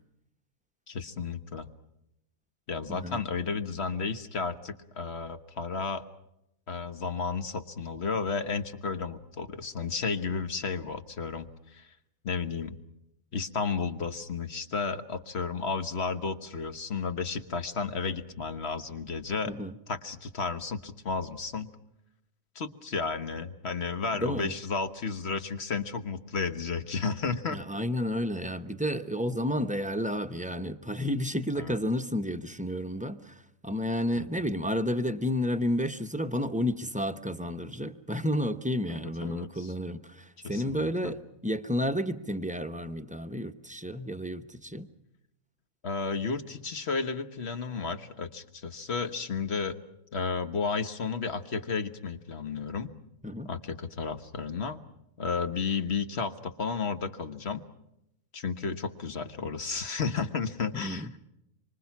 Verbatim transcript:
Kesinlikle. Ya Hı hı. zaten öyle bir düzendeyiz ki artık e, para e, zamanı satın alıyor ve en çok öyle mutlu oluyorsun. Hani şey gibi bir şey bu, atıyorum. Ne bileyim, İstanbul'dasın işte, atıyorum Avcılar'da oturuyorsun ve Beşiktaş'tan eve gitmen lazım Hı gece. hı. Taksi tutar mısın, tutmaz mısın? Tut yani. Hani ver Değil o mi? beş yüz altı yüz lira, çünkü seni çok mutlu edecek yani. Ya aynen öyle ya. Bir de o zaman değerli abi, yani parayı bir şekilde Evet. kazanırsın diye düşünüyorum ben. Ama Hı yani ne hı. bileyim, arada bir de bin lira bin beş yüz lira bana on iki saat kazandıracak. Ben ona okeyim, yani Evet, ben onu evet. kullanırım. Senin Kesinlikle. böyle yakınlarda gittiğin bir yer var mıydı abi, yurt dışı ya da yurt içi? Ee, yurt içi şöyle bir planım var açıkçası. Şimdi e, bu ay sonu bir Akyaka'ya gitmeyi planlıyorum. Hı hı. Akyaka taraflarına. Ee, bir, bir iki hafta falan orada kalacağım. Çünkü çok güzel orası. Yani Hı.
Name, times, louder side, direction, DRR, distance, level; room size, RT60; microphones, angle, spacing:
voice 1, 0.9-1.7 2.7-6.0 6.7-11.9 12.2-12.7 13.3-19.6 19.9-21.7 22.5-27.6 31.5-31.8 34.2-34.5 38.9-39.7 40.5-41.1 45.8-49.8 50.1-52.9 53.4-54.8 55.2-57.6 58.3-61.2, left 5 dB, 50° left, 9 dB, 1.5 m, -33 dB
voice 2, 2.9-3.2 19.5-19.7 24.1-24.5 27.5-33.3 33.6-44.9 53.2-53.5 60.7-61.1, equal, 5° right, 6 dB, 0.7 m, -31 dB
26.0 x 25.0 x 6.0 m, 0.83 s
omnidirectional pair, 1.5 m